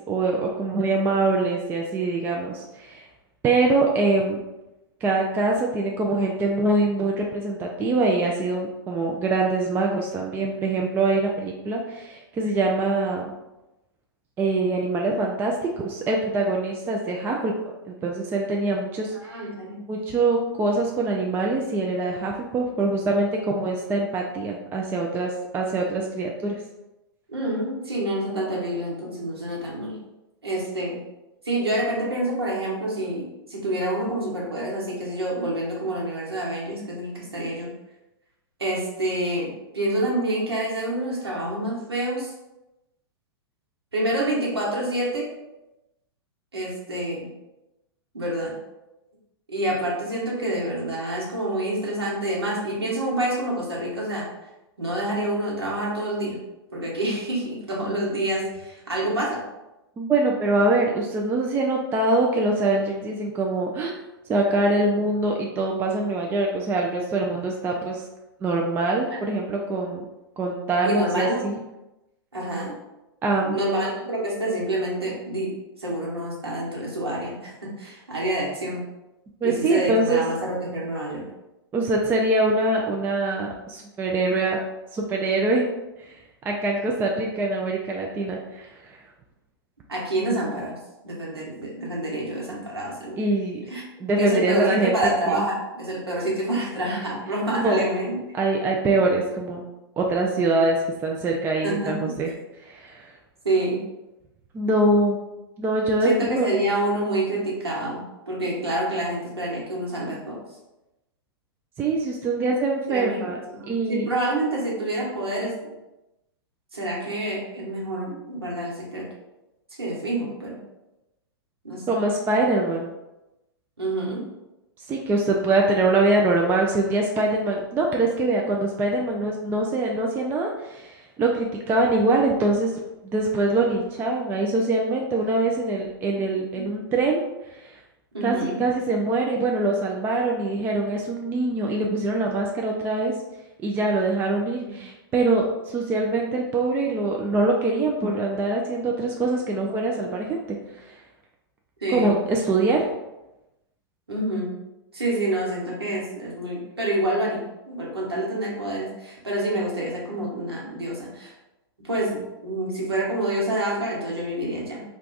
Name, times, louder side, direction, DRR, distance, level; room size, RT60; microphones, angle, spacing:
voice 1, 0.1-3.1 3.4-4.4 5.0-13.3 14.4-17.5 17.9-19.4 19.9-26.6 60.0-64.0 64.3-68.0 68.4-70.1 70.4-71.6 73.2-73.6 79.4-80.2 81.7-84.6 84.9-85.7 86.0-86.2 86.4-88.7 93.2-93.6 94.0-95.5 97.5-97.9 98.3-99.7 100.0-102.3 102.6-103.1 104.5-105.2 105.6-106.5 111.8-113.4 113.7-114.1 121.9-122.9 124.9-137.2 137.6-137.8 138.2-143.1 143.6-150.4 150.9-151.0 151.9-152.9, right 2 dB, 15° right, 0 dB, 0.3 m, -24 dB
voice 2, 19.1-19.8 27.3-29.9 30.4-31.0 31.4-37.7 38.6-39.5 39.7-42.3 43.9-45.3 46.5-47.3 48.1-48.5 49.5-54.3 54.8-56.4 56.7-59.4 69.1-69.3 70.8-71.4 72.3-72.7 73.5-78.8 79.4-81.2 89.9-90.7 91.0-93.2 93.7-93.8 94.2-98.2 101.6-102.3 103.4-103.8 106.0-110.4 112.9-113.2 113.5-115.5 116.7-119.0 119.8-120.6 121.6-122.0 123.8-124.2 136.5-136.6 138.1-138.6 144.6-144.8 151.8-152.2 154.1-154.5 154.9-161.3 161.8-164.8, right 1 dB, 85° right, -4 dB, 1.2 m, -27 dB
2.4 x 2.3 x 3.9 m, 0.96 s
figure-of-eight pair, 105°, 13 cm